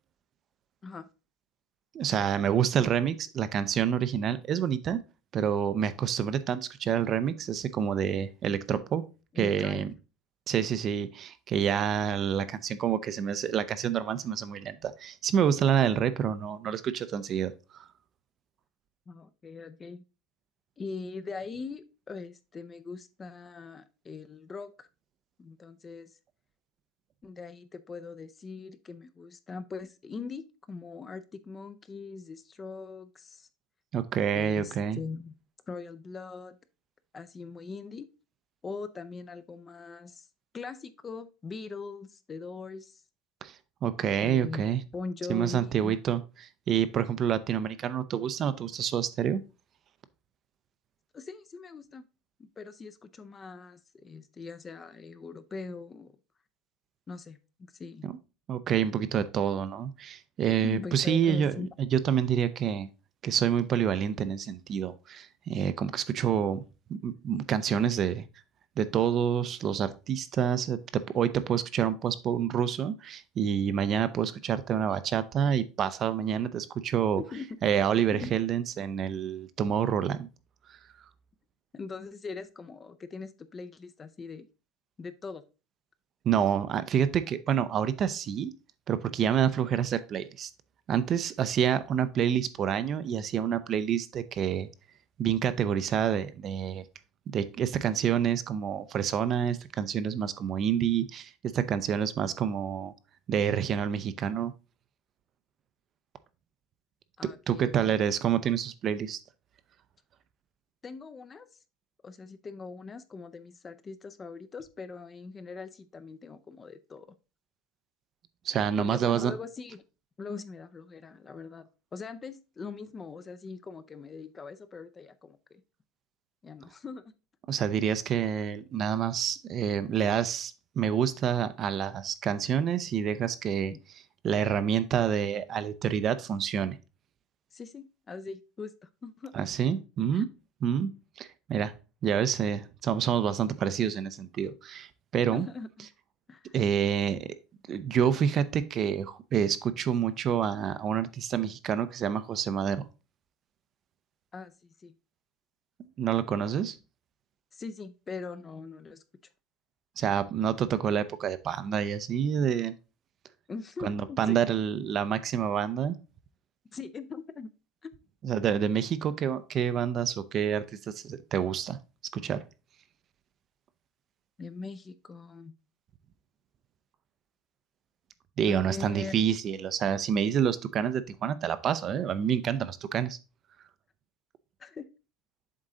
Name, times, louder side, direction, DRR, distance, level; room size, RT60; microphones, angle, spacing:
voice 1, 1.9-5.0 5.3-9.1 9.4-9.9 10.5-17.9 33.9-35.0 43.4-43.5 43.8-44.8 45.3-46.2 46.7-49.4 58.0-58.2 58.5-62.9 63.2-66.6 66.9-68.2 68.8-77.2 77.6-80.3 80.7-80.8 86.2-88.5 88.9-90.5 90.9-94.7 95.2-96.8 97.3-102.9 103.3-104.5 107.5-109.2 118.4-119.3 127.5-133.7 134.2-136.8 139.3-140.3 140.6-140.9 141.2-141.7 142.0-145.5 146.5-147.3 147.7-152.9 156.0-156.8 160.0-162.7 163.8-166.0 168.2-171.8 172.1-172.4 178.4-183.2, right 8 dB, 35° right, 13 dB, 0.5 m, -28 dB
voice 2, 9.3-9.9 19.1-20.0 20.8-24.9 25.4-26.1 27.2-33.5 34.3-35.4 35.7-36.6 37.1-38.1 38.6-40.3 40.5-43.0 44.2-44.7 44.9-46.0 51.1-52.0 52.4-56.2 57.1-57.4 57.8-58.1 60.6-61.7 77.2-77.6 78.1-78.4 81.7-84.5 85.0-85.4 107.2-108.0 110.8-111.5 112.0-117.1 118.8-119.8 120.2-125.6 126.4-127.1 133.7-133.8 137.5-139.3 140.1-140.3 145.3-145.9 146.3-146.6 154.3-154.9 157.5-159.0 163.5-164.4 166.7-167.5 167.8-167.9 174.4-175.5 178.5-179.2 184.6-184.9, left 4 dB, 20° left, 12 dB, 0.4 m, -41 dB
7.4 x 3.9 x 3.7 m, 0.31 s
cardioid pair, 150°, 0 cm